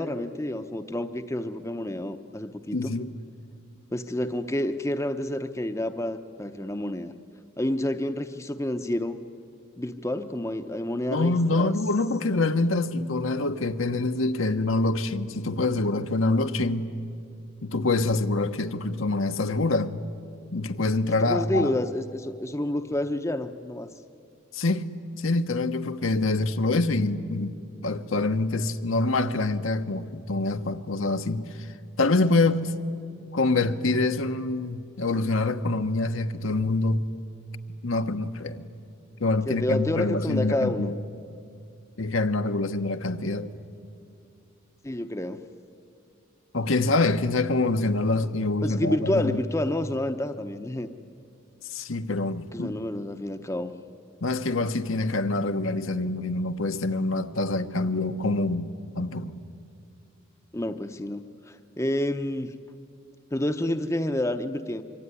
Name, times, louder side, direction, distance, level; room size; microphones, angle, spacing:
voice 1, 0.0-2.9 3.9-7.1 7.6-9.2 9.8-11.7 21.2-23.9 39.5-40.9 44.8-45.4 48.6-50.9 52.5-53.7 60.5-62.6 63.3-64.8, left 1 dB, 15° left, 0.7 m, -29 dB
voice 2, 2.7-3.1 11.1-16.9 17.6-20.1 20.5-21.8 24.5-24.9 25.2-31.7 32.0-32.7 33.3-37.0 37.8-38.7 39.2-40.9 42.0-43.5 46.5-49.4 51.6-52.7 54.2-58.7 58.9-59.3, left 2 dB, 75° left, 1.1 m, -25 dB
25.0 x 24.0 x 9.8 m
head